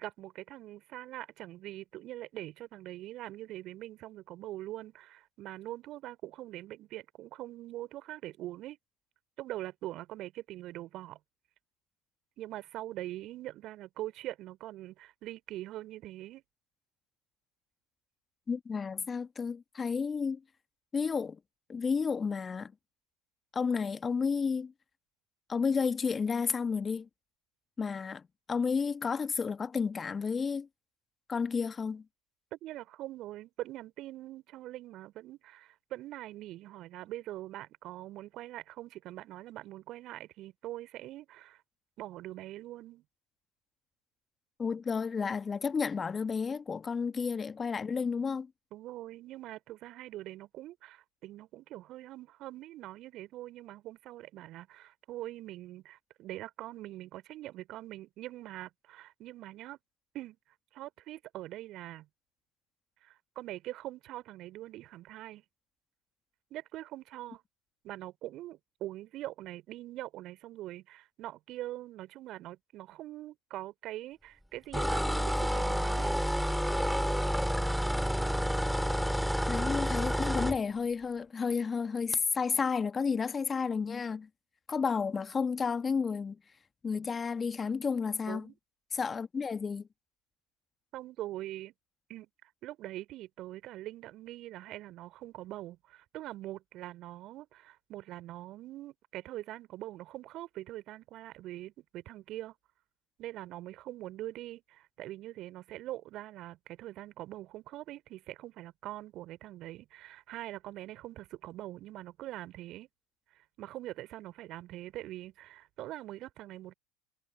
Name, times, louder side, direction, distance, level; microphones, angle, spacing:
voice 1, 0.0-8.8 9.4-11.2 12.4-16.4 32.5-41.6 42.0-43.0 48.7-59.8 60.1-60.4 60.7-62.1 63.0-65.4 66.5-67.4 67.8-76.1 88.3-88.5 90.9-91.7 92.1-102.5 103.2-112.9 113.3-116.7, right 15 dB, 50° right, 3.0 m, -43 dB
voice 2, 18.5-20.4 20.9-21.4 21.7-22.7 23.5-24.7 25.5-27.1 27.8-28.2 28.5-30.7 31.3-32.0 44.6-48.5 79.5-84.3 84.7-86.4 86.8-88.5 88.9-89.9, left 5 dB, 25° left, 1.5 m, -31 dB
sound 1, 74.7-80.6, equal, ahead, 2.8 m, -29 dB
figure-of-eight pair, 70°, 0 cm